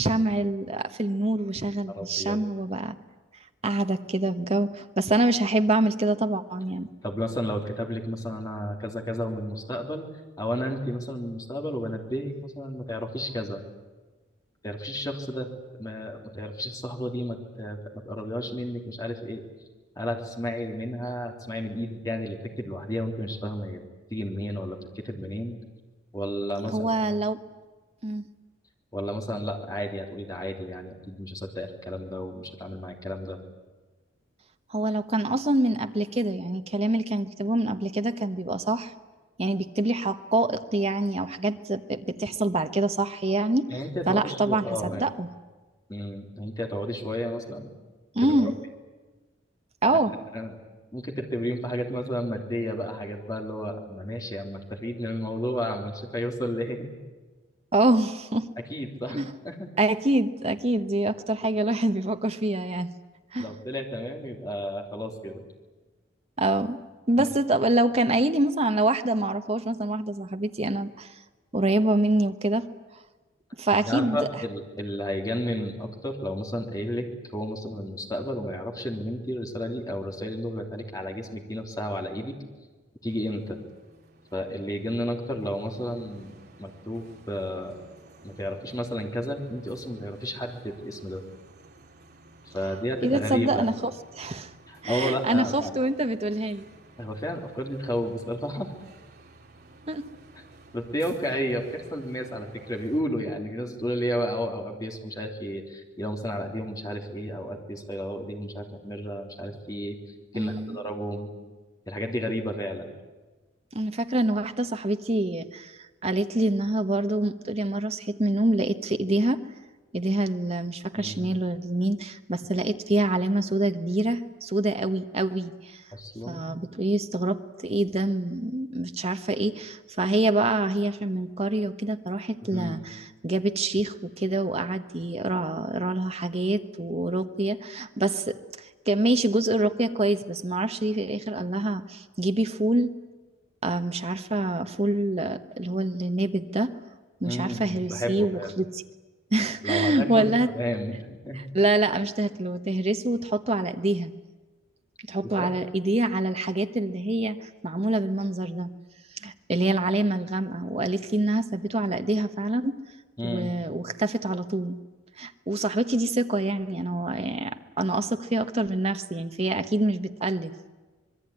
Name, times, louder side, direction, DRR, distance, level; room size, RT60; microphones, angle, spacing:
voice 1, 0.0-2.9 3.6-6.9 26.6-27.4 28.0-28.2 34.7-38.9 39.4-43.7 44.1-45.3 48.1-48.5 49.8-50.1 57.7-58.5 59.1-59.3 59.8-62.9 63.3-63.5 66.4-66.8 67.1-71.1 71.5-72.7 73.6-74.3 93.0-94.5 94.8-96.7 99.9-100.1 110.3-110.8 113.7-119.4 119.9-125.8 126.3-142.9 143.6-146.7 147.2-148.8 149.3-150.5 151.3-154.1 155.1-158.7 159.2-162.8 163.2-164.8 165.2-170.5, right 2 dB, 30° right, 8 dB, 1.2 m, -26 dB
voice 2, 1.9-2.4 7.0-10.0 10.4-13.6 14.6-15.5 15.8-17.8 18.0-19.4 20.0-23.8 24.1-24.8 25.0-25.5 26.1-27.2 28.9-33.4 43.7-45.0 45.9-47.7 48.2-48.5 49.9-50.0 50.3-50.5 50.9-56.9 58.7-59.2 59.4-59.7 63.4-65.4 67.2-67.3 73.9-77.0 77.3-82.3 83.0-83.6 84.3-86.3 86.6-87.7 88.2-91.2 92.4-93.6 94.7-95.7 97.0-98.7 100.7-111.3 111.9-112.9 120.9-121.3 125.9-126.4 132.4-132.9 147.2-148.5 149.6-151.4 155.4-155.5 163.2-163.5, equal, 20° left, 2 dB, 3.3 m, -32 dB
Condo construction, 83.1-103.0, right 2 dB, 50° right, 2.8 m, -53 dB
26.5 x 21.0 x 9.9 m, 1.2 s
head